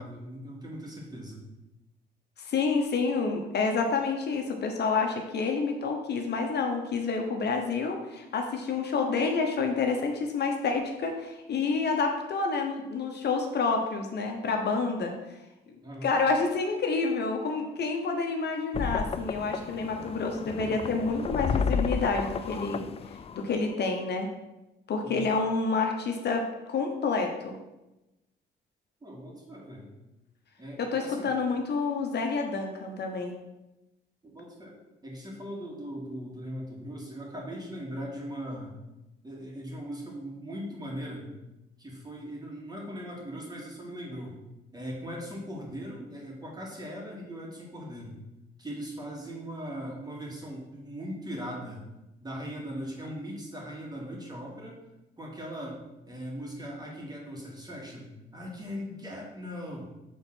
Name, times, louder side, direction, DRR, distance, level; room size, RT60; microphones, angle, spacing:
voice 1, 0.0-1.4 15.8-16.1 25.0-25.4 29.0-29.9 30.6-31.3 34.2-34.8 35.0-38.7 39.2-41.3 41.8-44.4 44.7-48.2 48.6-51.9 52.2-54.8 55.2-59.9, equal, 20° right, -3 dB, 2.5 m, -39 dB
voice 2, 2.4-15.1 16.0-22.9 23.3-24.3 24.9-27.5 30.8-33.3, left 4 dB, 55° left, 3 dB, 1.1 m, -28 dB
sound 1, 18.7-23.7, left 5 dB, 30° left, 0.3 m, -32 dB
6.5 x 3.9 x 6.2 m, 0.98 s
cardioid pair, 90°, 20 cm